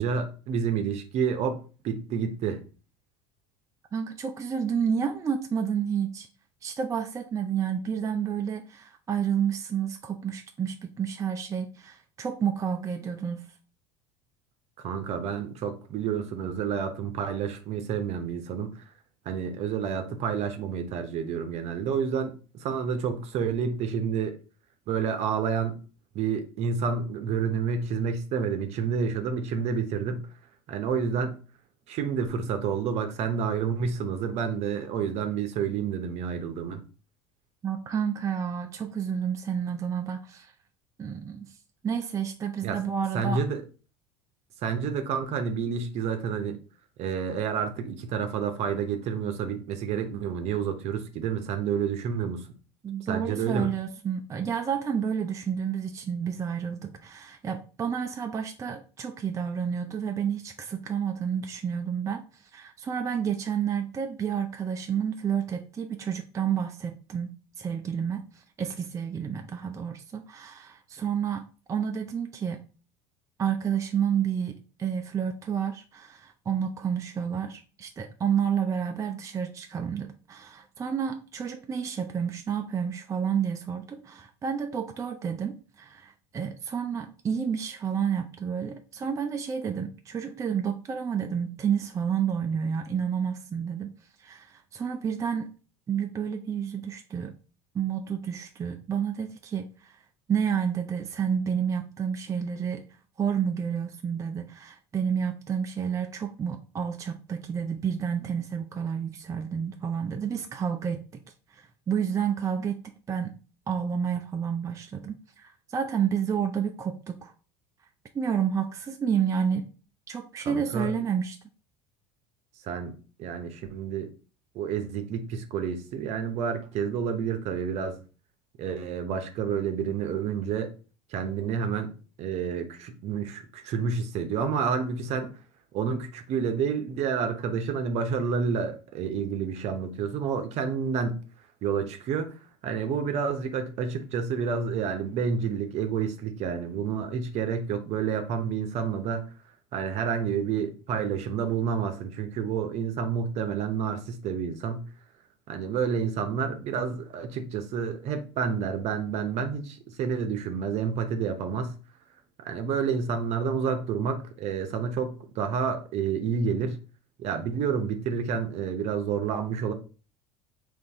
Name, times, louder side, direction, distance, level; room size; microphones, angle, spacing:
voice 1, 0.0-2.6 14.8-18.8 19.3-24.4 24.9-25.8 26.1-30.3 30.7-31.4 31.9-36.8 42.6-42.8 43.1-43.6 44.6-46.6 47.0-52.4 53.1-53.7 120.4-120.9 122.6-122.9 123.2-124.1 124.5-128.0 128.6-130.7 131.1-135.3 135.7-141.2 141.6-142.4 142.6-149.3 149.7-154.8 155.5-161.7 162.4-166.8 167.2-169.7, right 6 dB, 55° right, 0.7 m, -29 dB
voice 2, 3.9-6.3 6.6-13.5 37.6-40.5 41.0-41.5 41.8-43.4 52.8-68.2 68.6-72.6 73.4-93.9 94.2-95.5 95.9-97.3 97.7-100.0 100.3-102.8 103.2-111.2 111.5-112.8 113.1-113.4 113.7-117.3 118.1-119.7 120.1-121.4, right 7 dB, 25° right, 0.4 m, -30 dB
4.0 x 2.6 x 3.4 m
hypercardioid pair, 90°, 14 cm